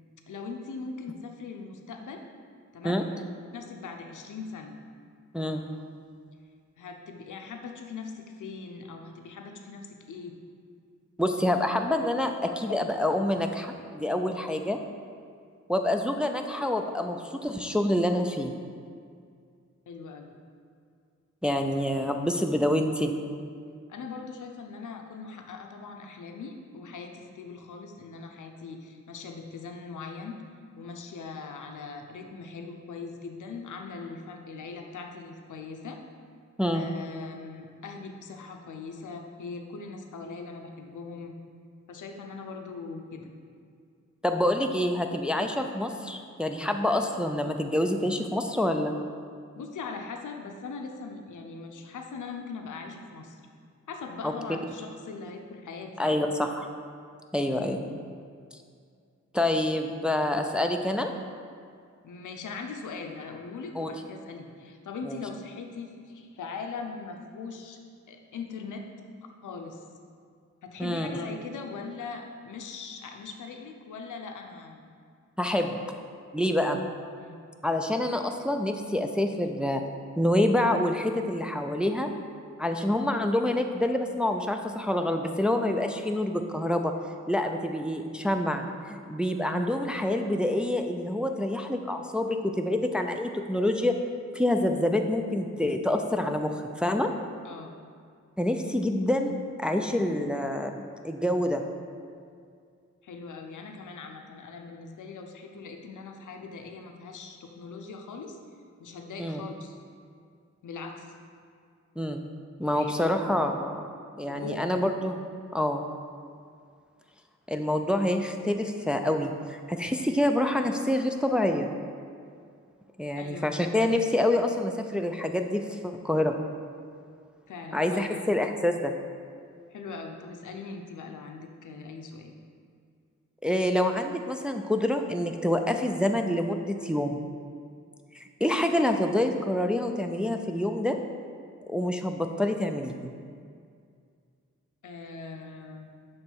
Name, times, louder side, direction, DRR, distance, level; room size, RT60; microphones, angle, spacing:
voice 1, 0.3-2.2 2.7-3.0 3.5-4.7 6.8-10.4 12.5-12.6 19.9-20.3 23.9-30.3 30.8-36.0 36.7-41.4 41.9-43.3 49.6-53.4 53.9-56.2 62.0-67.8 68.1-68.9 69.4-69.8 70.6-74.9 75.8-75.9 77.2-77.4 97.4-97.8 103.0-108.4 108.8-109.8 110.6-111.1 112.7-113.0 114.2-114.6 123.1-123.5 127.5-128.2 129.7-132.4 144.8-145.9, left 4 dB, 90° left, 4 dB, 0.6 m, -40 dB
voice 2, 11.2-14.8 15.7-18.5 21.4-23.1 36.6-36.9 44.2-48.9 54.2-54.3 56.0-56.7 57.3-57.9 59.3-61.1 63.8-63.9 65.1-65.2 70.8-71.1 75.4-75.7 76.3-76.8 77.6-79.8 80.2-82.1 82.6-86.9 87.3-93.9 94.3-97.1 98.4-99.3 99.6-101.6 109.2-109.4 112.0-112.2 112.6-113.8 114.2-115.2 115.5-115.8 117.5-121.7 123.0-126.4 127.7-128.9 133.4-137.2 138.1-141.0 141.7-143.1, left 1 dB, 5° right, 5 dB, 0.3 m, -27 dB
7.1 x 3.2 x 4.4 m, 2.2 s
cardioid pair, 70°, 30 cm